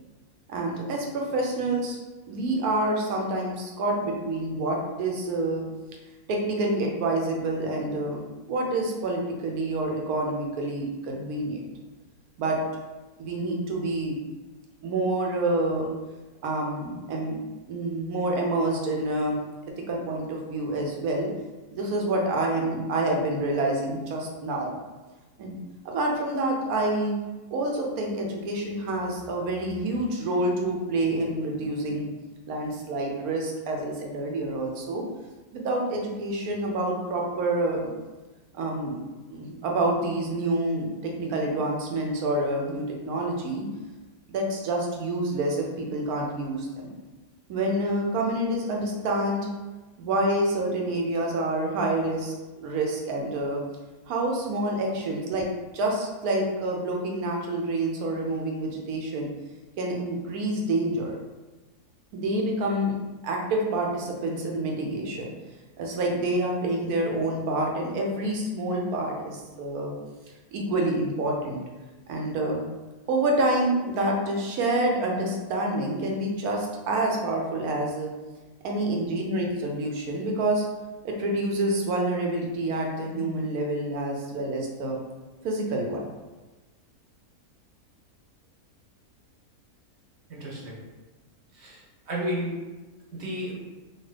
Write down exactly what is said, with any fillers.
And as professionals, we are sometimes caught between what is uh, technically advisable and uh, what is politically or economically convenient. But we need to be more uh, um, em- mm, more immersed in uh, ethical point of view as well. This is what I am I have been realizing just now. And apart from that, I also think education has a very huge role to play in reducing landslide risk, as I said earlier also. Without education about proper uh, um, about these new technical advancements or uh, new technology, that's just useless if people can't use them. When uh, communities understand why certain areas are high risk, risk and uh, how small actions, like just like uh, blocking natural rails or removing vegetation, can increase danger, they become active participants in mitigation. It's like they are playing their own part, and every small part is uh, equally important. And uh, over time, that shared understanding can be just as powerful as uh, any engineering solution because it reduces vulnerability at the human level as well as the physical one. Interesting. I mean, the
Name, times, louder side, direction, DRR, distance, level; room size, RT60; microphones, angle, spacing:
voice 1, 0.5-2.0 2.3-5.7 6.3-8.2 8.5-11.6 12.4-12.6 13.2-14.2 14.8-15.9 16.4-17.4 17.7-19.4 19.8-21.3 21.7-24.7 25.4-25.6 25.8-27.2 27.5-32.1 32.5-35.0 35.5-37.8 38.5-39.0 39.3-43.6 44.3-46.9 47.5-49.5 50.0-52.3 52.6-53.6 54.1-59.3 59.8-61.1 62.1-62.9 63.2-65.3 65.8-69.9 70.5-71.6 72.1-72.6 73.1-78.1 78.6-80.6 81.0-85.0 85.4-86.0, right 2 dB, 80° right, 0 dB, 1.1 m, -27 dB
voice 2, 90.3-90.8 91.5-92.6 93.1-93.5, equal, 55° right, -4 dB, 1.0 m, -32 dB
2.8 x 2.6 x 3.2 m, 1.2 s
omnidirectional pair, 1.6 m